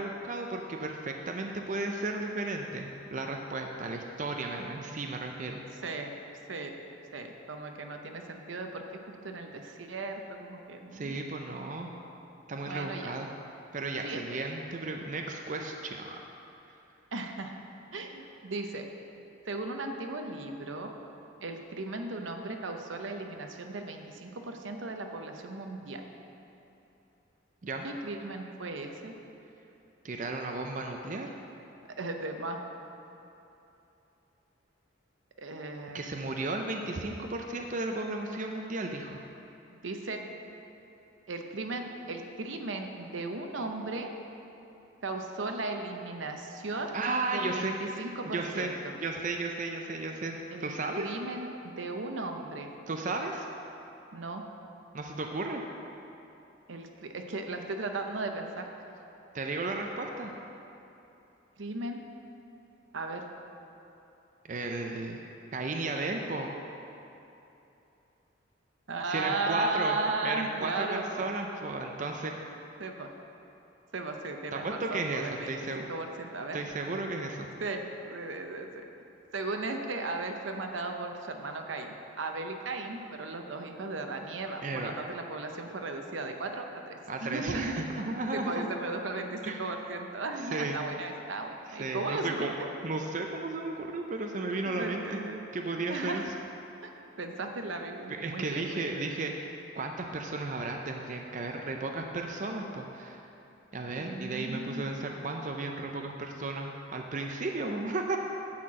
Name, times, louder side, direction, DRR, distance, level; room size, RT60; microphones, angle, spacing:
voice 1, 0.0-5.6 10.9-11.9 12.5-13.3 13.7-16.2 27.6-27.9 30.0-31.3 35.9-39.2 46.9-48.7 49.0-51.1 52.9-53.5 54.9-55.6 59.3-60.3 64.4-65.2 65.5-66.5 69.1-72.3 74.5-75.9 76.5-77.5 84.6-84.9 87.1-88.7 89.4-89.7 90.5-90.8 91.7-92.5 92.8-95.2 95.5-96.4 98.2-103.2 103.7-108.2, right 2 dB, 40° right, 2 dB, 0.5 m, -34 dB
voice 2, 5.8-6.1 6.5-6.8 7.1-11.2 12.7-13.1 14.0-14.3 17.1-17.5 17.9-18.9 19.5-20.9 21.4-26.0 27.8-29.1 32.0-32.6 35.4-36.2 39.8-40.2 41.3-44.1 45.0-46.9 47.3-48.7 50.5-52.7 54.1-54.4 56.7-58.7 61.6-62.0 62.9-63.3 68.9-71.3 72.8-73.1 73.9-76.6 77.6-78.8 79.3-87.9 88.3-92.7 94.6-95.4 95.9-96.3 96.8-99.0 104.0-104.9, right 2 dB, 80° right, 4 dB, 0.7 m, -36 dB
10.0 x 4.4 x 7.4 m, 2.9 s
head